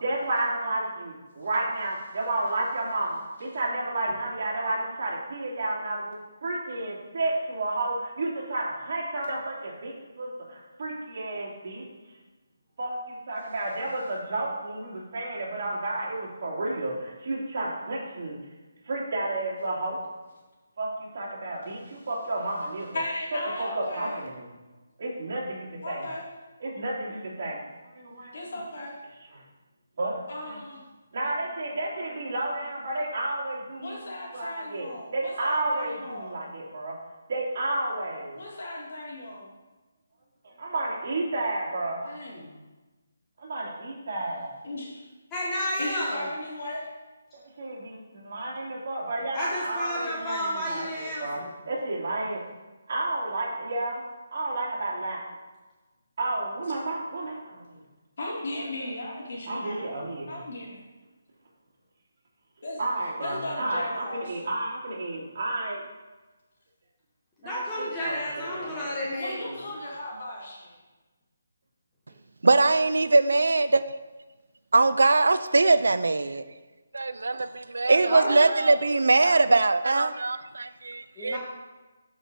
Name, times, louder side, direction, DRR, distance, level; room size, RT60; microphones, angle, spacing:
voice 1, 0.0-6.1 6.4-11.9 12.8-18.4 18.9-20.0 20.8-22.9 23.6-24.1 25.0-26.0 26.6-27.6 28.0-28.3 30.0-30.2 30.4-30.6 31.1-34.0 34.3-34.9 35.1-36.9 37.3-38.4 40.6-42.1 43.4-44.5 47.6-52.4 52.9-54.0 54.3-55.2 56.2-57.6 59.5-60.3 62.8-65.8 67.4-69.0, right 2 dB, 45° right, -6 dB, 2.6 m, -31 dB
voice 2, 21.6-22.0 22.9-24.2 25.8-26.3 28.3-28.9 30.3-30.9 33.8-36.4 38.3-39.5 42.0-42.6 44.6-45.1 45.8-46.9 58.2-59.9 60.3-60.8 62.6-64.4 69.2-70.8, left 1 dB, 55° left, -4 dB, 2.4 m, -36 dB
voice 3, 45.3-46.2 49.3-51.5 67.4-69.5 78.1-78.5 81.2-81.4, equal, 10° left, -6 dB, 0.8 m, -31 dB
voice 4, 72.4-73.8 74.7-76.4 76.9-80.4 81.2-81.4, right 3 dB, 85° right, 13 dB, 0.4 m, -21 dB
12.5 x 4.9 x 2.7 m, 1.2 s
hypercardioid pair, 170°, 0 cm